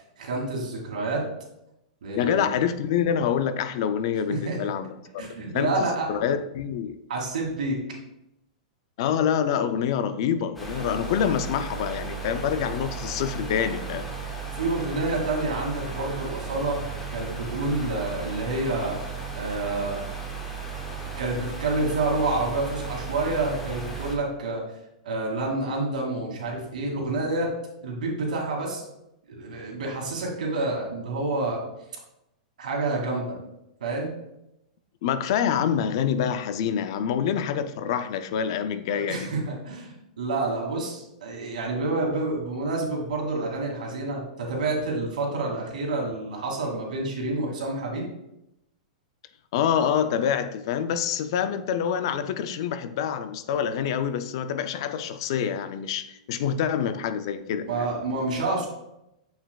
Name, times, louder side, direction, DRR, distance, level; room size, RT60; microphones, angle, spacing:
voice 1, 0.2-1.3 2.0-2.5 4.3-4.6 5.2-6.1 7.1-7.8 14.6-16.8 17.1-19.0 19.3-20.0 21.2-24.6 25.0-27.5 27.8-28.8 29.3-31.6 32.6-33.4 33.8-34.1 38.9-48.0 57.6-58.7, right 2 dB, 90° right, -1 dB, 2.3 m, -28 dB
voice 2, 2.2-7.0 9.0-14.1 35.0-39.2 49.5-57.9, left 8 dB, 40° left, 11 dB, 0.4 m, -26 dB
sound 1, 10.6-24.2, right 5 dB, 5° left, 0.8 m, -35 dB
7.4 x 5.8 x 2.3 m, 0.86 s
supercardioid pair, 175°, 4 cm